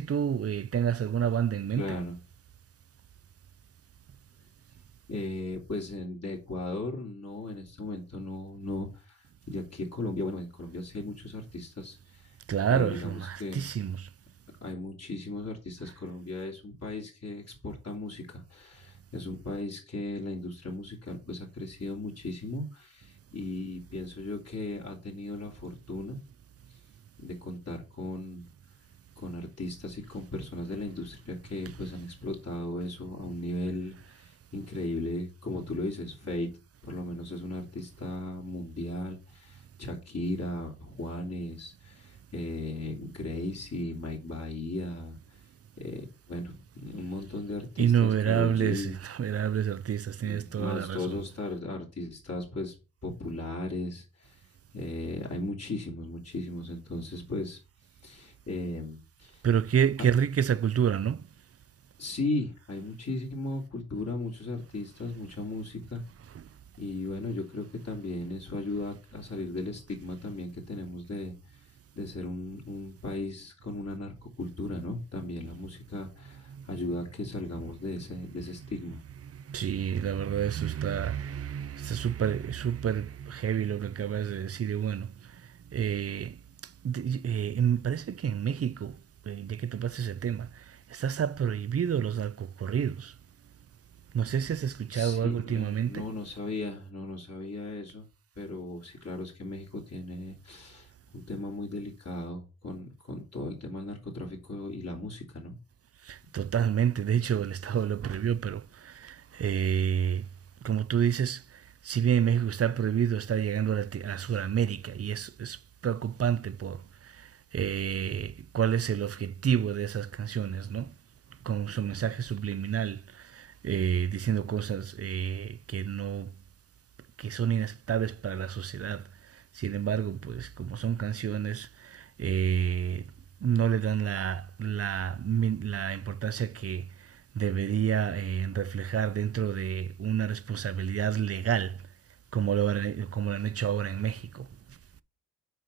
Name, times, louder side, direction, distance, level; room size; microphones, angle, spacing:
voice 1, 0.0-2.0 12.5-14.1 47.8-51.2 59.4-61.3 66.3-66.5 76.5-76.7 77.8-77.9 78.5-78.8 79.0-85.3 85.7-89.0 89.3-93.1 94.1-96.1 106.0-110.3 110.6-120.9 121.4-126.3 127.2-129.0 129.3-133.1 133.4-141.8 142.3-144.5, right 8 dB, 45° right, 0.5 m, -29 dB
voice 2, 1.8-2.2 5.1-9.2 9.5-12.3 12.7-13.6 14.6-26.2 27.2-28.5 29.2-36.5 36.8-45.2 45.8-49.0 50.2-52.7 53.0-54.4 54.7-57.6 58.0-59.4 62.0-66.0 66.8-71.7 72.0-79.0 94.9-98.1 98.4-105.6, left 2 dB, 50° left, 2.9 m, -36 dB
7.9 x 4.9 x 5.4 m
wide cardioid pair, 95°, 33 cm